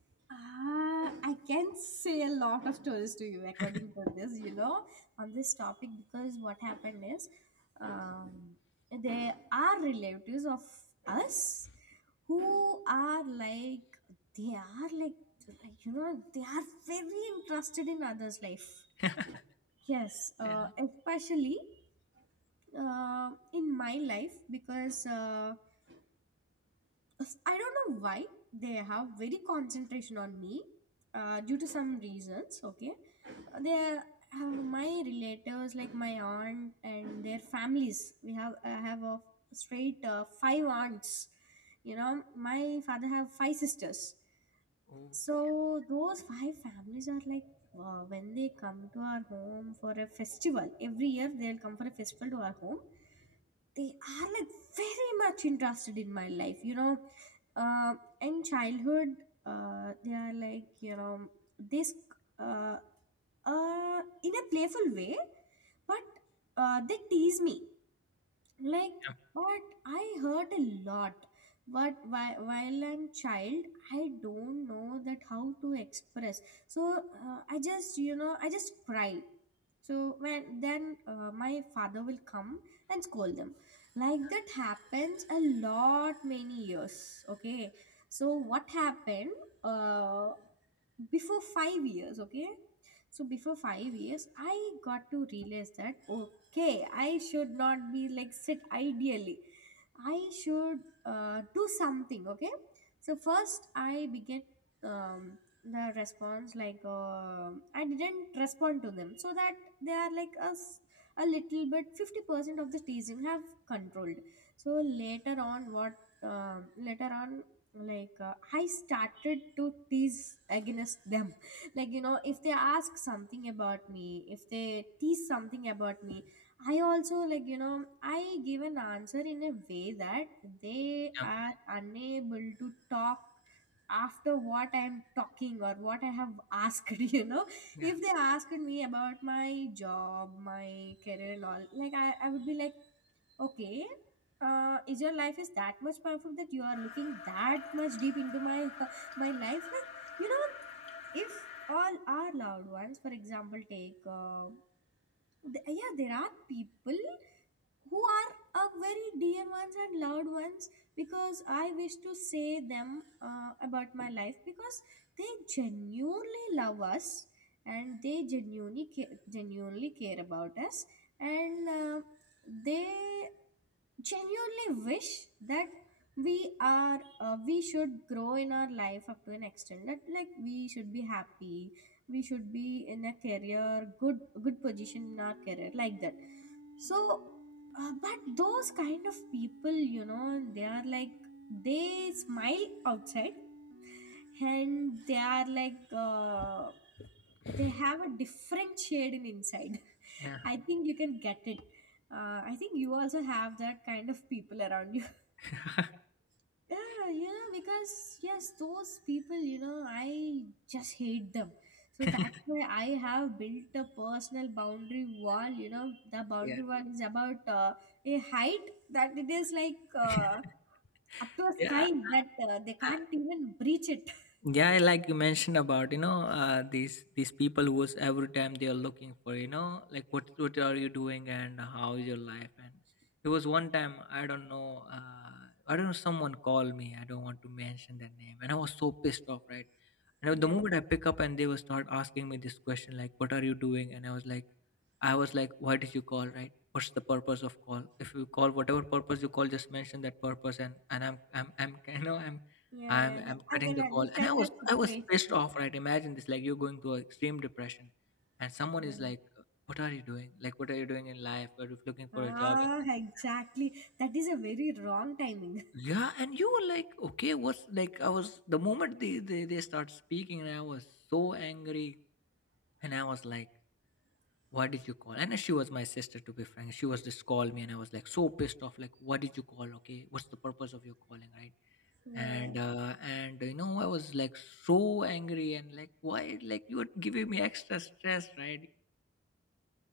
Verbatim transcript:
Ah, I can say a lot of stories to you according to this, you know, on this topic because what happened is um, there are relatives of us who are like they are like like you know they are very interested in others' life. Yes, uh, Yeah. especially uh, in my life because uh, I don't know why they have very concentration on me uh, due to some reasons. Okay, they have my relatives like my aunt and their families. We have I have a straight uh, five aunts. You know, my father have five sisters. Oh, So those five families are like wow, when they come to our home for a festival every year, they'll come for a festival to our home. They are like very much interested in my life, you know. Uh, in childhood, uh, they are like you know this uh, uh, in a playful way, but uh, they tease me like yeah. but I hurt a lot but while, while I'm child I don't know that how to express. So uh, I just you know I just cry. So when then uh, my father will come and scold them. Like that happens a lot many years. Okay, so what happened uh before five years. Okay, so before five years I got to realize that okay I should not be like sit ideally. I should uh, do something. Okay, so first I began um, the response like uh, I didn't respond to them so that they are like us a little bit fifty percent of the teasing have controlled. So later on what um later on like uh, I started to tease against them. Like you know if they ask something about me, if they tease something about me, I also like you know I give an answer in a way that they Yeah. are unable to talk after what I'm talking or what I have asked. You know, Yeah. if they asked me about my job, my career and all, like I, I would be like, okay, uh, is your life is that much powerful that you are looking that much deep into my my life? Like you know, if all our loved ones, for example, take uh, th- yeah, there are people who are uh, very dear ones and loved ones because I wish to say them uh, about my life because they genuinely love us and they genuinely ca- genuinely care about us and uh, they genuinely wish that we are uh, we should grow in our life up to an extent that like we should be happy, we should be in a career good good position in our career like that. So uh, but those kind of people you know they are like they smile outside and they are like uh, they have a different shade in inside. Yeah. I think you can get it. uh, I think you also have that kind of people around you. Yeah, you know, because yes, those people, you know, I just hate them. So that's why I have built a personal boundary wall. You know, the Yeah. boundary wall is about uh, a height that it is like uh, up to a Yeah. sky that uh, they can't even breach it. Yeah, like you mentioned about, you know, uh, these these people who was every time they are looking for, you know, like what what are you doing and how is your life? And it was one time, I don't know, uh, I don't know, someone called me. I don't want to mention their name, and I was so pissed off, right? And the Yeah. moment I pick up and they will start asking me this question, like, "What are you doing?" and I was like, I was like, "Why did you call? Right? What's the purpose of call? If you call whatever purpose you call, just mention that purpose." And and I'm I'm I'm you know I'm Yeah, I'm yeah. I'm I cutting can the call, and I understand was that I was pissed situation. off. Right? Imagine this: like you're going through extreme depression, and someone is like, uh, "What are you doing? Like, what are you doing in life? Are you looking for a job?" Ah, exactly. That is a very wrong timing. Yeah, and you were like, okay, what's like? I was the moment they they, they start speaking, and I was so angry, and I was like, "What did you call?" And she was my sister, to be frank. She was just called me, and I was like so pissed off. Like, "What did you call? Okay, what's the purpose of your calling, right?" Yeah. and uh, and you know I was like so angry and like why like you were giving me extra stress, right?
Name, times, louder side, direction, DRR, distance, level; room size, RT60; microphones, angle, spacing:
voice 1, 0.3-7.3 7.8-8.5 8.9-10.6 11.0-12.0 12.3-13.8 14.4-15.1 15.5-18.8 19.3-19.4 19.9-21.6 22.7-25.6 25.9-26.0 27.2-30.7 31.1-33.0 33.2-34.1 34.3-39.2 39.5-41.2 41.8-44.1 45.1-47.4 47.7-52.8 53.8-59.2 59.5-61.3 61.6-61.9 62.4-62.8 63.4-65.3 65.9-66.0 66.6-67.6 68.6-68.9 69.3-71.1 71.7-75.9 76.1-79.2 79.9-82.6 82.9-87.7 88.1-90.4 91.0-92.6 93.2-102.6 103.1-104.4 104.8-105.4 105.6-110.6 111.2-114.2 114.6-115.9 116.2-117.4 117.7-126.2 126.6-133.2 133.9-142.7 143.4-144.0 144.4-149.9 150.2-150.5 151.1-151.4 151.7-154.6 155.4-157.2 157.9-160.7 161.0-164.8 165.2-167.2 167.7-170.8 171.2-172.0 172.4-173.3 174.0-175.7 176.2-181.7 182.1-186.1 186.8-187.2 187.7-191.1 191.5-193.4 193.8-196.8 197.6-201.6 202.1-205.1 206.7-211.5 212.0-217.8 218.0-218.6 218.9-220.4 221.2-224.2 240.3-240.6 252.7-254.5 254.8-255.0 258.8-259.1 262.1-265.6 282.1-282.6, right 2 dB, 70° right, 9 dB, 1.3 m, -35 dB
voice 2, 19.0-19.3 20.4-20.7 44.9-45.2 69.0-69.1 131.1-131.3 137.8-137.9 197.4-197.7 200.2-200.5 205.4-205.9 212.0-212.3 216.4-216.6 220.1-220.3 221.1-221.3 221.6-222.2 222.8-223.0 224.4-232.8 233.2-239.6 240.2-244.4 245.0-246.5 246.7-252.4 252.9-257.9 258.4-259.2 259.8-262.6 265.7-270.8 271.1-272.0 272.8-273.5 274.5-281.5 282.1-288.7, left 4 dB, 75° left, 11 dB, 0.8 m, -34 dB
sound 1, 46.5-53.4, equal, 45° right, 5.6 m, -65 dB
sound 2, 146.7-151.7, left 6 dB, 35° left, 1.5 m, -47 dB
sound 3, 184.7-195.9, right 1 dB, 90° right, 1.1 m, -54 dB
26.0 x 18.0 x 7.1 m, 0.62 s
head